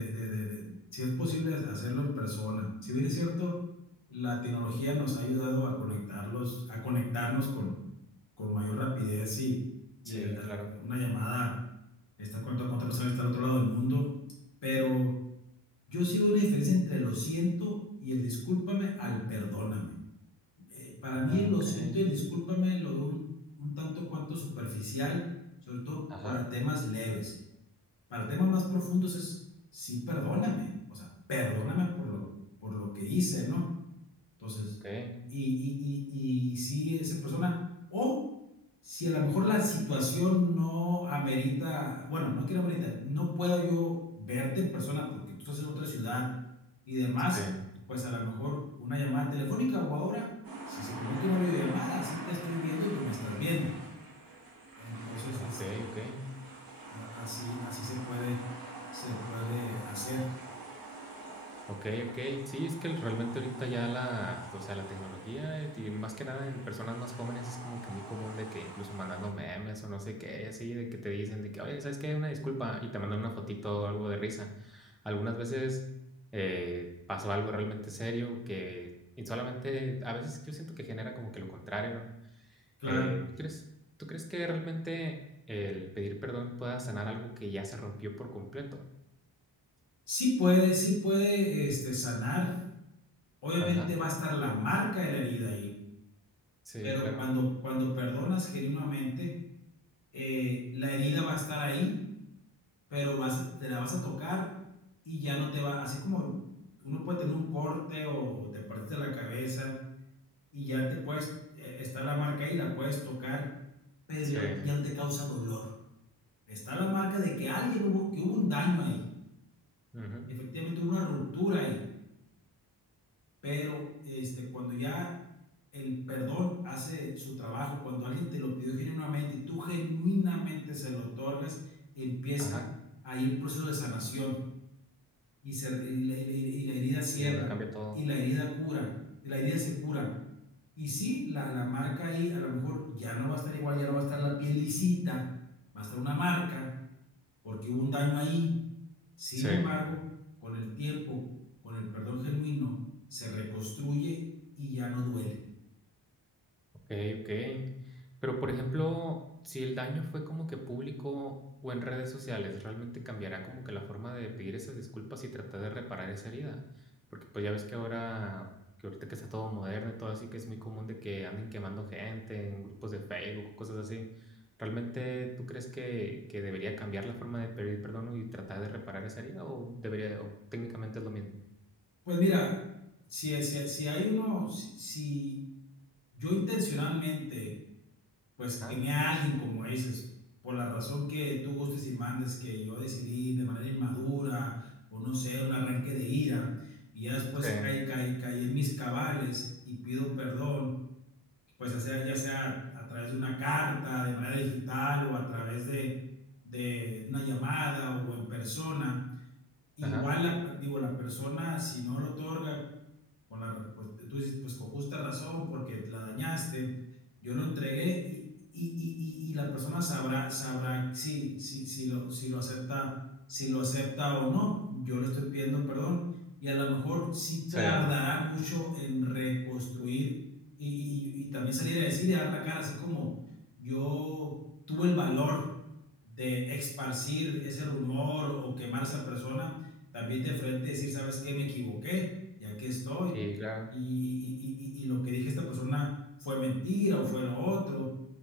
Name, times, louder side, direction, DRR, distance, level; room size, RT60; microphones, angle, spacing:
voice 1, 0.0-3.5 4.1-7.7 8.4-9.6 10.0-11.5 12.2-14.1 14.6-15.1 15.9-19.9 20.7-23.2 23.6-25.2 25.7-27.3 28.1-29.4 29.7-32.3 32.6-33.6 34.4-34.7 35.3-37.5 37.9-38.2 38.8-46.3 46.9-47.4 47.9-50.3 50.7-53.7 54.8-55.6 56.9-58.4 58.9-60.2 82.8-83.1 90.1-92.5 93.4-95.7 96.8-99.3 100.1-101.9 102.9-104.5 105.0-109.7 110.5-111.3 111.5-113.5 114.1-115.7 116.5-119.0 120.3-121.8 123.4-125.1 125.7-131.5 131.9-132.6 133.0-134.3 135.4-137.5 137.9-138.9 139.2-140.1 140.8-145.2 145.7-146.7 147.4-148.5 149.2-150.0 150.4-151.2 151.6-152.7 153.1-154.2 154.6-155.4 182.1-182.6 183.1-185.4 186.1-187.5 188.4-190.0 190.4-200.7 201.6-205.9 206.4-209.0 209.8-212.6 213.3-216.7 217.2-218.2 218.5-222.9 223.3-226.0 226.4-230.1 230.6-233.1 233.6-234.3 234.7-235.4 236.0-239.5 239.9-242.1 242.4-243.2 243.7-245.9 246.2-247.9, left 2 dB, 80° left, -4 dB, 1.5 m, -32 dB
voice 2, 10.0-10.7 21.3-22.0 26.1-26.4 34.8-35.2 47.3-47.6 55.3-56.3 61.7-75.8 76.3-78.9 79.2-82.5 82.8-83.6 84.0-85.2 85.5-88.9 93.6-93.9 96.7-97.2 114.2-114.7 119.9-120.3 132.4-132.7 137.1-138.0 149.4-149.8 156.9-159.2 159.4-161.4 161.6-166.6 167.1-168.4 168.8-181.4 188.6-188.8 197.4-197.7 209.8-210.1 227.5-227.8 243.1-243.7, equal, ahead, 0 dB, 0.6 m, -37 dB
water filling, 50.4-69.3, right 2 dB, 55° right, 1.0 m, -45 dB
4.6 x 3.1 x 3.4 m, 0.83 s
wide cardioid pair, 130°, 42 cm